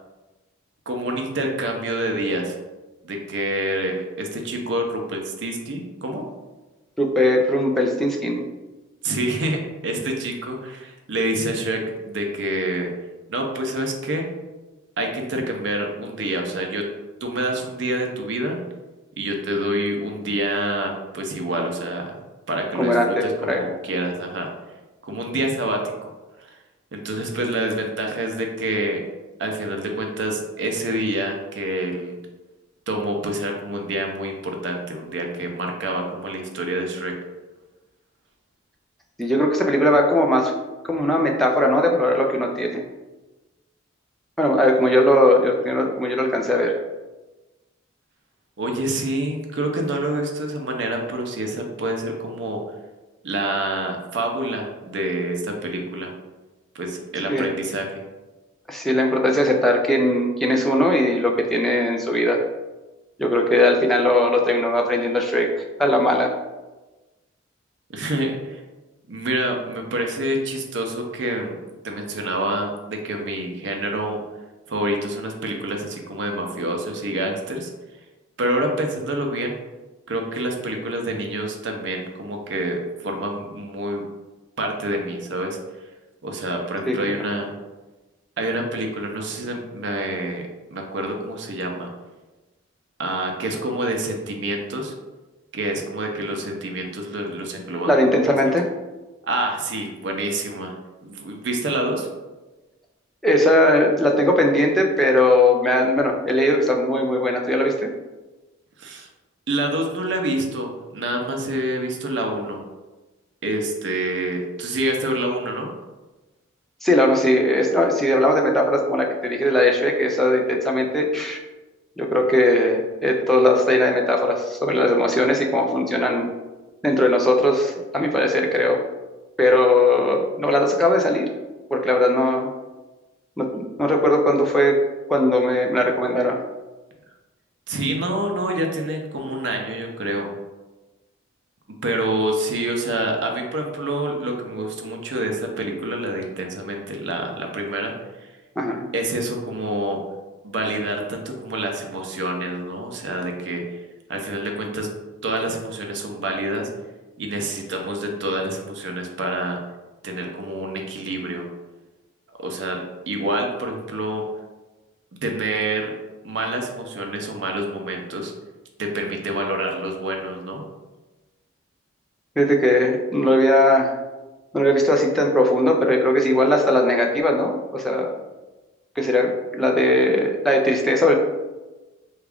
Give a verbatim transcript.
como un intercambio de días, de que este chico Rumpelstiltskin, ¿cómo? Rupert Rumpelstiltskin. Sí, este chico le dice a Shrek de que, no, pues ¿sabes qué? Hay que intercambiar un día, o sea, yo, tú me das un día de tu vida y yo te doy un día, pues igual, o sea, para que lo Como era antes, disfrutes por ahí. como quieras, ajá, como un día sabático. Entonces, pues la desventaja es de que al final de cuentas ese día que él tomó, pues era como un día muy importante, un día que marcaba como la historia de Shrek. Y yo creo que esta película va como más como una metáfora, ¿no? De valorar lo que uno tiene. Bueno, a ver, como yo lo, yo- yo- como yo lo alcancé a ver. Oye, sí, creo que no lo he visto de esa manera, pero sí esa puede ser como la fábula de esta película, pues el Sí, aprendizaje. sí, la importancia de aceptar quién, quién es uno y lo que tiene en su vida. Yo creo que al final lo, lo terminó aprendiendo Shrek a la mala. Mira, me parece chistoso que te mencionaba de que mi género favorito son las películas así como de mafiosos y gángsters, pero ahora pensándolo bien, creo que las películas de niños también como que forman muy parte de mí, ¿sabes? O sea, por Sí, ejemplo, hay claro. una, hay una película, no sé si me, me acuerdo cómo se llama, ah, que es como de sentimientos, que es como de que los sentimientos los, los La engloban de como así. intensamente. Ah, sí, buenísima. ¿Viste la dos? Esa la tengo pendiente, pero me han, bueno, he leído que está muy, muy buena. ¿Tú ya la viste? La dos no la he visto, nada más he visto la uno. Este, tú sí llegaste a ver la uno, ¿no? Sí, la uno sí. Esta- si hablamos de metáforas como la que te dije de la de Shrek, esa de intensamente, yo creo que en todos lados está llena de metáforas sobre las emociones y cómo funcionan dentro de nosotros, a mi parecer, creo. Pero no, la dos acaba de salir, porque la verdad no, no, no recuerdo cuándo fue cuando me, me la recomendaron. Sí, no, no, ya tiene como un año, yo creo. Pero sí, o sea, a mí, por ejemplo, lo que me gustó mucho de esta película, la de Intensamente, la, la primera, Ajá. es eso como validar tanto como las emociones, ¿no? O sea, de que al final de cuentas todas las emociones son válidas y necesitamos de todas las emociones para tener como un equilibrio. O sea, igual, por ejemplo, tener malas emociones o malos momentos te permite valorar los buenos, ¿no? Fíjate que no lo había, no lo había visto así tan profundo, pero yo creo que es igual hasta las negativas, ¿no? O sea, que sería la de, la de tristeza,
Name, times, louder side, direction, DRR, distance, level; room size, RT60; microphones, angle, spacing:
voice 1, 0.9-2.6 3.0-6.3 9.0-12.9 13.3-14.3 15.0-16.9 17.2-18.6 19.2-22.2 22.5-24.5 25.0-26.1 26.4-26.5 26.9-29.0 29.4-32.2 32.9-37.2 48.6-52.6 53.2-56.1 56.7-58.0 67.9-68.6 69.1-71.6 71.8-74.2 74.7-77.7 78.4-79.6 80.1-84.0 84.6-85.6 86.2-87.5 88.4-90.4 90.7-91.9 93.0-94.9 95.5-97.9 99.3-100.7 101.0-102.1 108.8-109.1 109.5-112.6 113.4-115.7 137.7-140.3 141.8-148.0 148.2-148.3 148.9-150.0 150.4-153.7 154.1-154.9 155.2-156.7 157.2-159.6 160.0-161.5 162.4-164.3 165.2-166.0 166.2-168.3 168.8-170.6, right 1 dB, 60° right, 2 dB, 0.5 m, -27 dB
voice 2, 7.0-8.4 22.8-23.7 39.2-40.5 40.9-42.8 44.4-46.7 57.3-57.5 58.7-62.4 63.2-66.3 86.9-87.0 97.9-98.7 103.2-107.9 116.8-121.4 122.0-126.3 126.8-128.8 129.4-131.3 131.7-132.5 133.4-134.8 135.1-136.4 148.6-148.8 172.4-173.9 174.5-178.1 179.0-181.1, left 1 dB, ahead, 0 dB, 0.3 m, -19 dB
3.4 x 2.3 x 3.4 m, 1.1 s
head